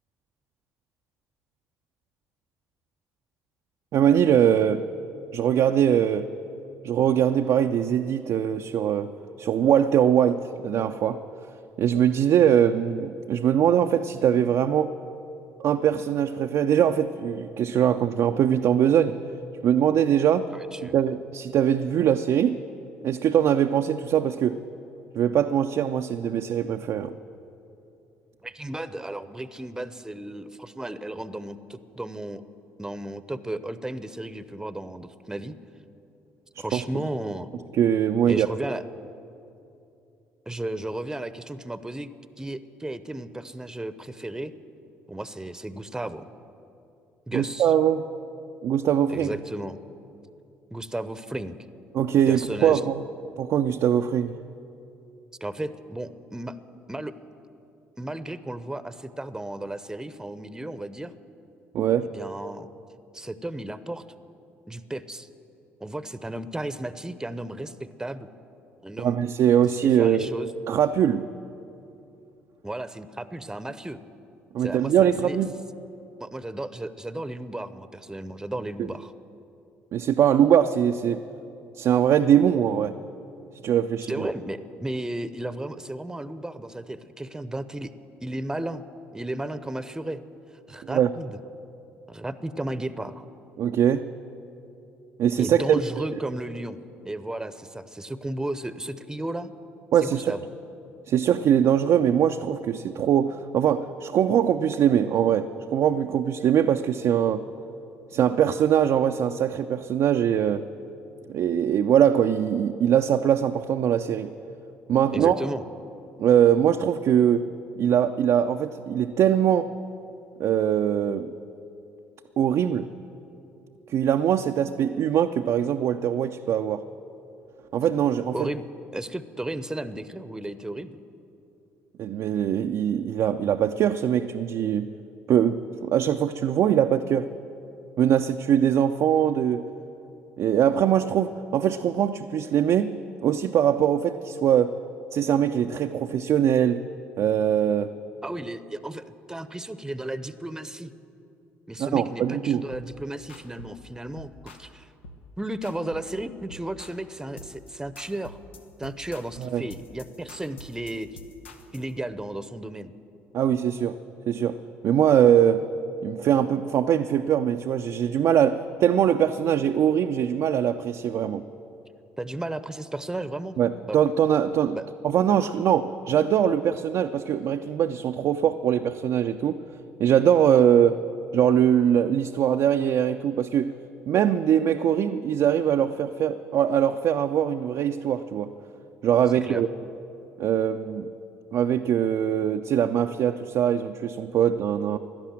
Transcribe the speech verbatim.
À Manil, euh, je regardais, euh, je regardais pareil des edits euh, sur, euh, sur Walter White la dernière fois. Et je me disais, euh, je me demandais en fait si tu avais vraiment un personnage préféré. Déjà, en fait, euh, qu'est-ce que je raconte? Je vais un peu vite en besogne. Je me demandais déjà Ouais, si tu tu avais, si t'avais vu la série, est-ce que tu en avais pensé tout ça? Parce que je vais pas te mentir, moi, c'est une de mes séries préférées, hein. Breaking Bad, alors Breaking Bad, c'est le- franchement, elle, elle rentre dans mon, top- dans mon, dans mon top euh, all-time des séries que j'ai pu voir dans, dans toute ma vie. Je pense, je pense Franchement, que moi et je reviens à également. la, je, je reviens à la question que tu m'as posée, qui, est- qui a été mon personnage préféré? Pour moi, c'est c'est Gustavo. Gus, Gustavo, Gustavo Fring. exactement. Gustavo Fring. Ok, pourquoi, Personnage. pour- pourquoi Gustavo Fring? Parce qu'en fait, bon, ma- mal- malgré qu'on le voit assez tard dans, dans la série, enfin au milieu, on va dire, Ouais. eh bien, cet homme, il apporte du peps. On voit que c'est un homme charismatique, un homme respectable, un Ouais, homme mais c'est qui sait aussi faire les euh, choses. crapule. Voilà, c'est une crapule, c'est un mafieux. Mais C'est, t'aimes moi, bien c'est, les c'est les- crapules? c'est- moi, moi, j'adore, j'a- j'adore les loupards, moi, personnellement. J'adore les loupards. Mais c'est pas un loupard, c'est c'est c'est un vrai démon en vrai, si tu réfléchis C'est bien. vrai, mais, mais il a vraiment, c'est vraiment un loupard dans sa tête. Quelqu'un d'intelligent. Il est malin. Il est malin comme un furet. Ouais. Rapide. Rapide comme un guépard. Ok. Et c'est Et ça que t'aimes. dangereux comme le lion. Et voilà, c'est ça. C'est ce combo, ce, ce trio-là, Ouais, c'est c'est sûr. Gustavo. C'est sûr qu'il est dangereux, mais moi je trouve que c'est trop. Enfin, je comprends qu'on puisse l'aimer, en vrai. Je comprends qu'on puisse l'aimer parce que c'est un c'est un personnage, en vrai, c'est un sacré personnage et, euh, et, et voilà quoi, il, il a sa place importante dans la série. Maintenant, Exactement. euh, moi je trouve que il a, il a, en fait, il est tellement euh, horrible qu'il a moins cet aspect humain que par exemple Walter White il peut avoir. En fait, non, j'ai- en fait, Horrible. Est-ce que tu aurais une scène à me décrire où il a été horrible? mais il, il a, il a pas de cœur, ce mec, tu me dis. Peu- à chaque fois que tu le vois, il a pas de cœur. Menacer de tuer des enfants, de. Et après, moi, je trouve. En fait, je comprends que tu puisses l'aimer aussi par rapport au fait qu'il soit. Tu sais, c'est un mec, il est très professionnel. euh, Ah oui, il est- il- en fait, t'as l'impression qu'il est dans la diplomatie. Mais Ah ce mec non, n'est pas pas du du tout tout. dans la diplomatie finalement. Finalement, plus tu avances dans la série, plus tu vois que ce mec, c'est un, c'est, c'est un tueur. C'est un tueur dans ce qu'il fait. Ouais. Il n'y a personne qui l'est illégal dans, dans son domaine. Ah oui, c'est sûr, c'est sûr. Mais moi, euh, il me fait un peu. Enfin, pas il me fait peur, mais tu vois, j'ai j'ai du mal à. Tellement le personnage est horrible, j'ai du mal à l'apprécier vraiment. T'as du mal à apprécier ce personnage, vraiment? Ouais. Bah, T'en- t'en as- t'en- bah, Enfin, non, je- non, j'adore le personnage parce que Breaking Bad, ils sont trop forts pour les personnages et tout. Et j'adore euh, genre le, la- l'histoire derrière et tout. Parce que même des mecs horribles, ils arrivent à leur faire, faire, à leur faire avoir une vraie histoire, tu vois. Genre c'est avec, euh, clair. euh, avec euh, tu sais, la mafia, tout ça, ils ont tué son pote, nan, nan.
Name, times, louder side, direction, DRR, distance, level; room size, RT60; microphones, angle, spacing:
voice 1, 3.9-4.8 5.3-6.3 6.8-9.1 9.4-11.2 11.8-14.9 15.6-19.2 19.6-20.5 20.8-22.6 23.0-24.6 25.1-27.1 36.6-36.8 37.7-38.5 47.3-48.0 48.6-49.3 51.9-53.0 53.4-54.3 61.7-62.1 69.0-70.3 70.7-71.2 74.5-75.5 79.9-81.2 81.7-82.9 83.6-84.3 90.8-91.1 93.6-94.1 95.2-95.8 99.9-100.3 101.1-107.4 108.1-110.6 111.3-114.3 114.9-115.4 116.2-117.4 117.8-119.7 120.4-121.3 122.4-122.9 123.9-126.8 127.7-128.5 132.0-134.9 135.3-137.3 138.0-139.7 140.4-142.9 143.2-144.7 145.1-146.8 147.2-147.9 151.8-152.6 159.4-159.6 163.3-164.0 164.3-164.6 164.8-165.6 166.0-171.4 173.6-174.8 175.0-179.6 180.0-181.0 181.3-183.7 184.1-188.5 189.0-189.7 190.4-191.1 191.5-195.0, right 9 dB, 55° right, 5 dB, 0.5 m, -22 dB
voice 2, 28.4-32.4 32.8-35.6 36.6-37.5 38.3-38.8 40.5-42.1 42.4-44.5 45.1-46.2 47.3-47.7 49.1-49.8 50.7-51.6 52.3-52.8 55.4-56.6 56.9-57.1 58.0-61.1 62.1-62.7 63.1-64.0 64.7-65.3 65.8-67.7 68.0-68.3 68.8-69.2 69.8-70.5 72.6-74.0 74.6-75.4 76.2-79.1 84.1-87.9 88.2-88.8 89.1-90.2 90.7-91.4 92.1-93.2 95.4-99.5 100.0-100.4 115.1-115.6 128.3-128.6 128.9-131.0 148.2-150.9 151.7-154.3 154.6-154.9 155.4-158.4 158.8-161.1 161.7-162.9 172.2-173.6 173.9-174.0 174.7-174.8 189.4-189.6, right 1 dB, 10° right, 13 dB, 0.8 m, -34 dB
sound 1, 152.7-152.9 153.3-153.8 154.2-154.7 155.0-155.3 155.6-156.2 156.5-157.0 157.4-157.7 157.9-161.9, left 1 dB, 85° left, 0.8 m, -46 dB
16.5 x 11.5 x 7.6 m, 2.7 s
hypercardioid pair, 50°, 6 cm